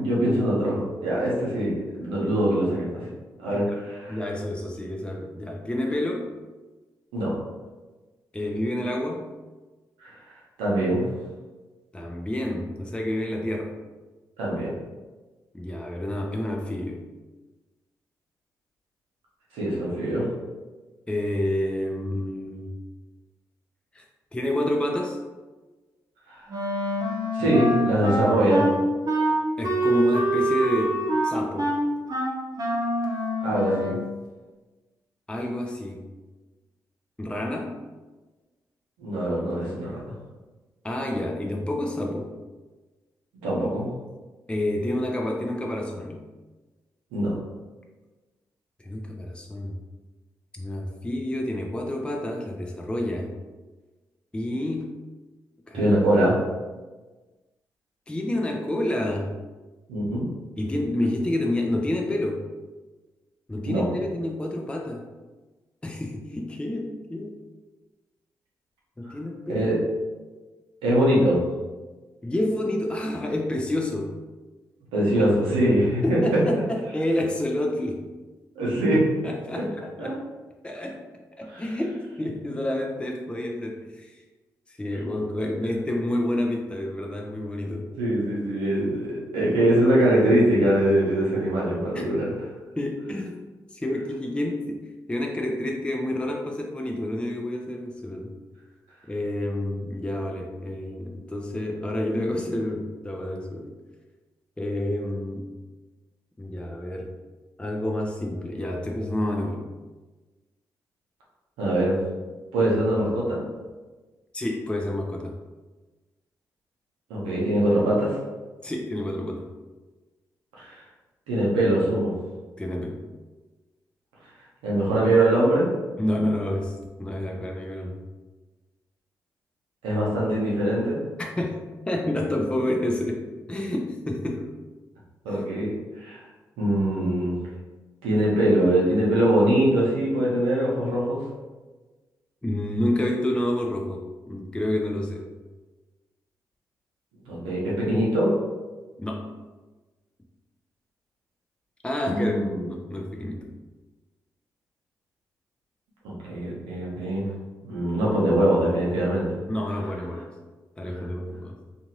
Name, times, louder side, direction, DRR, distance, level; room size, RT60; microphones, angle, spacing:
voice 1, 0.0-3.0 3.4-4.1 7.1-7.3 10.0-10.1 10.6-11.0 14.4-14.7 19.5-20.3 26.3-26.4 27.3-28.6 33.4-34.0 39.0-39.9 43.4-43.9 47.1-47.3 55.7-56.3 59.9-60.3 63.7-63.8 69.5-69.8 70.8-71.4 74.9-76.2 76.5-76.6 78.6-79.1 80.0-80.1 81.5-81.6 87.9-92.3 111.6-112.0 112.5-113.5 117.1-118.2 120.6-120.8 121.3-122.1 124.6-125.7 129.8-131.0 135.2-135.7 136.0-136.2 136.6-137.3 138.0-141.2 147.2-148.3 152.1-152.6 156.2-157.2 157.6-159.3, right 1 dB, 85° right, -6 dB, 0.8 m, -22 dB
voice 2, 4.1-6.3 8.3-9.3 11.9-13.7 15.5-17.0 21.1-22.8 23.9-24.0 24.3-25.2 29.6-31.7 35.3-36.1 37.2-37.8 40.8-42.3 44.5-46.2 48.8-49.8 50.5-53.3 54.3-54.9 55.7-56.0 58.1-59.3 60.6-62.4 63.5-65.0 65.8-67.3 69.0-69.9 72.2-74.1 75.2-75.3 76.0-78.1 79.2-80.2 80.6-81.0 81.4-84.2 84.8-87.9 91.9-92.1 92.8-93.4 93.7-94.8 95.1-98.3 99.1-103.7 104.6-105.5 106.4-107.1 107.6-109.7 114.3-115.3 118.6-119.5 122.6-123.0 126.0-128.0 131.2-133.2 133.5-134.5 142.4-145.3 149.0-149.3 151.8-153.5 159.5-160.3 160.8-161.6, left 1 dB, 10° left, 1 dB, 0.4 m, -29 dB
Wind instrument woodwind instrument, 26.5-34.1, right 1 dB, 45° right, 0.8 m, -25 dB
2.6 x 2.5 x 2.8 m, 1.2 s
hypercardioid pair, 40°, 9 cm